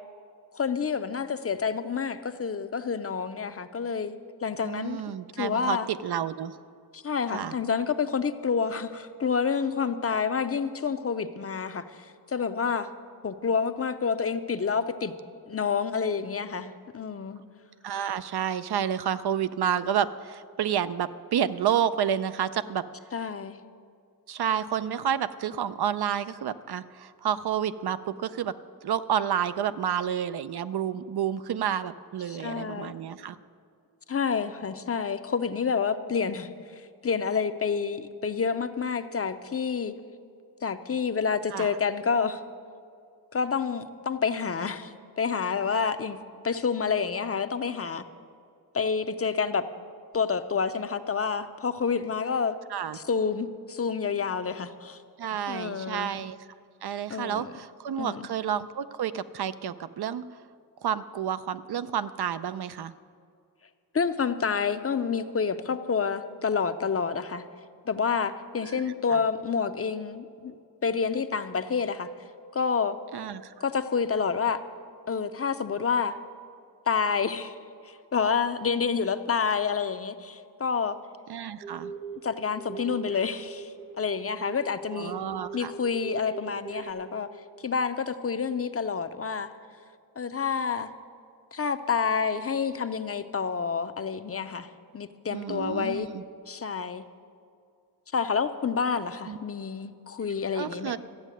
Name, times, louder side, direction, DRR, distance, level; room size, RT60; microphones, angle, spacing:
voice 1, 0.5-5.0 5.4-5.9 6.9-11.8 12.3-12.9 13.2-15.2 15.5-17.4 23.1-23.5 32.3-32.9 34.1-36.5 37.0-39.9 40.6-42.4 43.3-46.2 46.4-48.0 48.7-49.6 50.1-52.6 52.9-55.0 55.5-56.1 57.1-57.4 58.0-58.2 63.9-67.4 67.9-70.6 70.8-72.1 72.5-73.0 73.6-74.6 75.1-76.2 76.9-77.5 77.9-81.0 82.2-85.2 85.5-87.3 87.6-89.5 90.2-90.9 91.5-96.1 96.5-97.0 98.1-101.0, left 6 dB, 35° left, 10 dB, 0.6 m, -28 dB
voice 2, 4.6-6.6 7.3-7.6 17.8-22.8 23.2-23.3 24.3-28.5 28.8-33.4 41.5-41.8 52.7-53.0 55.2-56.4 56.8-60.2 60.8-62.9 68.6-69.2 73.1-73.5 81.3-81.9 84.9-85.7 95.3-96.2 99.3-99.4 100.5-101.0, right 9 dB, 75° right, 13 dB, 0.6 m, -30 dB
sound 1, 81.6-82.2 82.5-86.9, right 6 dB, 55° right, 1.5 m, -40 dB
13.5 x 7.4 x 9.0 m, 2.3 s
wide cardioid pair, 130°, 39 cm